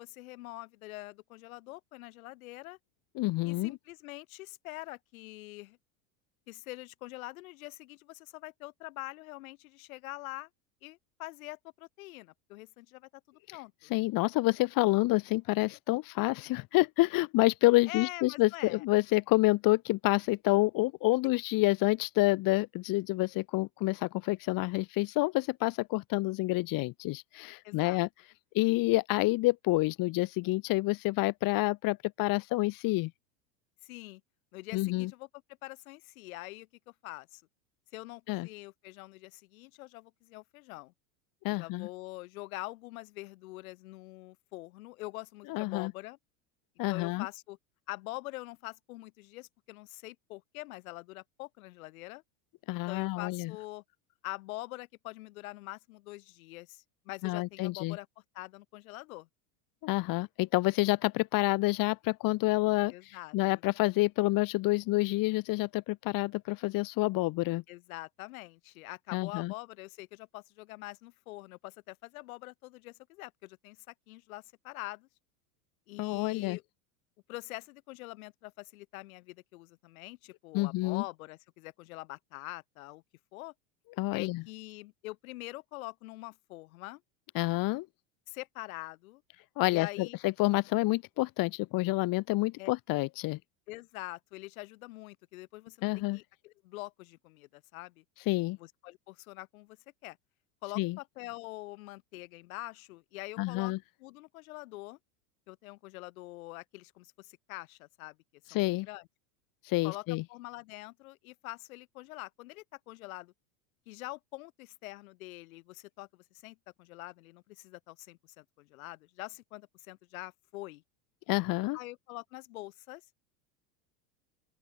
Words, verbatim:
Você remove da do congelador, põe na geladeira e Uhum. simplesmente espera que que seja descongelado e no dia seguinte você só vai ter o trabalho realmente de chegar lá e fazer a tua proteína, porque o restante já vai estar tudo pronto. Sim, nossa, você falando assim parece tão fácil, mas pelos É, vistos mas não você é. você comentou que passa então um um dos dias antes da da de de você co começar a confeccionar a refeição, você passa cortando os ingredientes, né. Exato. E aí depois, no dia seguinte, aí você vai pra pra preparação em si? Sim, no dia Uhum. seguinte eu vou pra preparação em si, aí o que que eu faço? Se eu não Hã. cozinhei o feijão no dia seguinte, eu já vou cozinhar o feijão. Eu já Aham. vou jogar algumas verduras no forno, eu gosto muito de Aham. abóbora, então eu Aham. faço abóbora eu não faço por muitos dias, porque eu não sei porquê, mas ela dura pouco na geladeira, então eu Ah, olha. faço abóbora que pode me durar no máximo dois dias, mas eu já Ah, tenho entendi. abóbora cortada no congelador. Aham. Então você já tá preparada já pra quando ela né, Exato. pra fazer pelo menos de dois em dois dias, você já tá preparada pra fazer a sua abóbora. Exatamente. Acabou a Aham. abóbora, eu sei que eu já posso jogar mais no forno, eu posso até fazer abóbora todo dia se eu quiser, porque eu já tenho saquinhos lá separados. Olha. E o processo de congelamento pra facilitar a minha vida que eu uso também, tipo Uhum. abóbora, se eu quiser congelar batata, o que for, é Olha. que eu primeiro coloco numa forma Hã. separado, e Olha, essa aí essa informação é muito importante, o congelamento é muito É. importante. Exato, ele te ajuda muito, que depois você não tem Aham. que aqueles blocos de comida, sabe. Sim. Você pode porcionar como você quer. Coloca o Sim. papel manteiga embaixo, e aí eu coloco Aham. tudo no congelador, eu tenho um congelador aqueles como se fosse caixa, sabe, que são bem Sei. grandes. Sei, Coloco a sei. forma lá dentro e faço ele congelar. Quando ele tá congelado, que já o ponto externo dele, você toca, você sente que tá congelado, ele não precisa estar o cem por cento congelado, já cinquenta por cento já foi, Aham. aí eu coloco nas bolsas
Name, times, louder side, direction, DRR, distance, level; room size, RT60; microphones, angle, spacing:
voice 1, 0.0-2.8 3.4-5.8 6.5-10.5 10.8-13.9 17.9-18.8 27.6-28.0 33.8-34.2 34.5-35.3 35.6-36.7 37.0-37.4 37.9-40.9 41.5-46.2 46.9-47.6 47.9-52.2 52.9-53.8 54.2-58.1 58.3-59.3 62.9-63.6 67.7-75.1 75.9-76.6 77.3-83.0 83.3-83.5 84.1-87.0 88.3-89.2 89.7-90.2 92.6-92.7 93.7-98.0 98.6-99.8 100.0-100.2 100.6-103.7 104.0-105.0 105.5-108.2 108.5-109.1 109.8-113.3 113.9-120.8 121.7-123.0, left 20 dB, 75° left, 7.3 m, -45 dB
voice 2, 3.2-3.8 13.5-13.6 13.9-28.1 28.5-33.1 34.7-35.1 38.3-38.5 41.4-41.9 45.5-45.9 46.8-47.3 52.7-53.5 57.2-58.0 59.8-67.6 69.1-69.5 76.0-76.6 80.5-81.0 84.0-84.4 87.3-87.9 89.6-93.4 95.8-96.2 98.3-98.6 100.8-101.0 103.4-103.8 108.5-108.9 109.6-110.2 121.3-121.8, left 21 dB, 50° left, 4.4 m, -28 dB
open air
supercardioid pair, 125°, 43 cm